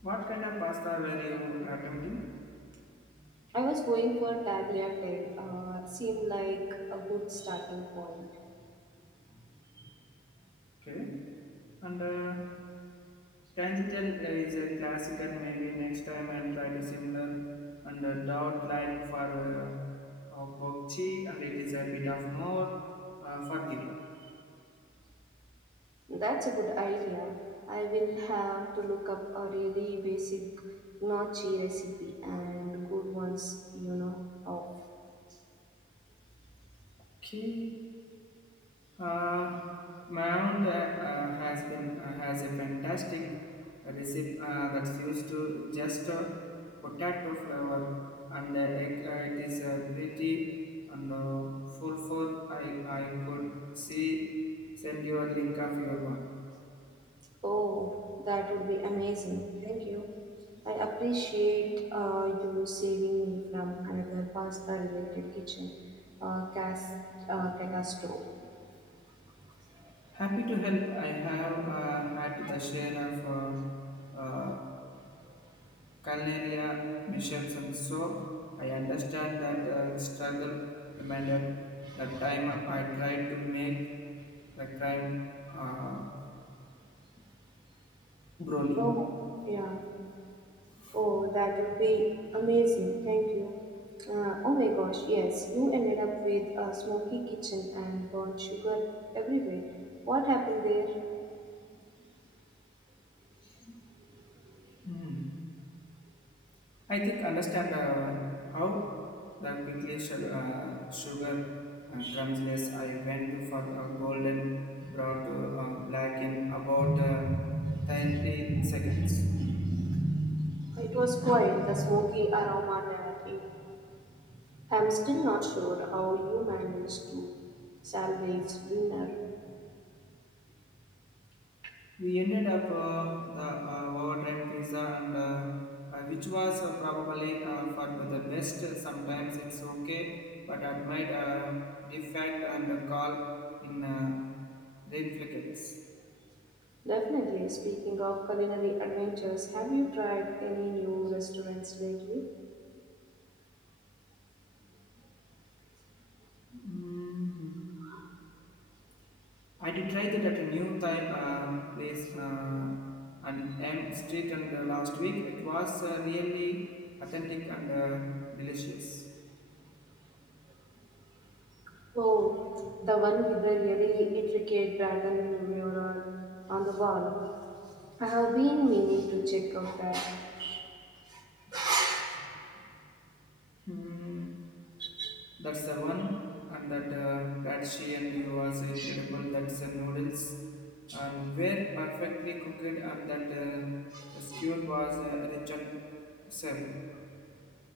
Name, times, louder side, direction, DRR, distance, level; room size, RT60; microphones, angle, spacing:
voice 1, 0.0-2.2 9.3-9.4 10.8-11.2 11.8-12.6 13.6-17.4 17.8-19.8 20.3-22.8 23.2-23.9 37.2-37.8 39.0-39.7 40.1-43.4 43.8-46.4 46.8-47.9 48.3-50.5 50.9-51.5 51.8-53.5 53.8-54.3 54.8-56.3 60.6-60.7 70.1-73.7 74.1-74.6 76.0-78.3 78.6-80.7 81.0-81.5 82.0-83.8 84.6-85.1 85.5-86.1 88.4-88.9 90.8-91.0 102.0-102.1 103.6-103.8 104.8-105.3 106.9-108.9 109.4-111.5 111.9-114.5 114.9-117.3 117.9-119.2 127.1-127.2 132.0-135.6 135.9-140.2 140.5-141.6 141.8-143.3 143.6-144.2 144.9-145.7 156.5-157.6 159.6-162.8 163.2-166.7 167.0-169.0 177.6-177.7 183.7-184.4 185.4-186.2 186.5-190.3 190.9-193.7 194.1-195.7 196.3-196.8, left 1 dB, 30° left, -1 dB, 1.8 m, -34 dB
voice 2, 3.5-6.6 6.9-8.3 9.8-9.9 26.1-27.3 27.7-30.5 31.0-34.2 34.4-34.6 57.4-57.9 58.2-60.1 60.6-65.7 66.2-66.8 67.3-68.2 69.8-69.9 72.4-72.5 81.9-82.2 88.8-89.1 89.5-89.8 90.9-92.1 92.3-93.5 94.0-98.8 99.1-99.7 100.1-100.9 112.0-112.3 116.8-123.5 124.7-127.3 127.8-129.1 131.6-131.7 146.8-152.2 157.8-158.1 171.9-172.4 172.8-176.0 176.5-177.1 178.0-180.7 181.1-181.2 181.5-182.3 184.8-185.2 188.7-189.0 190.9-191.0 193.9-194.5, right 1 dB, 25° right, 3 dB, 1.2 m, -31 dB
14.5 x 7.8 x 9.1 m, 2.4 s
head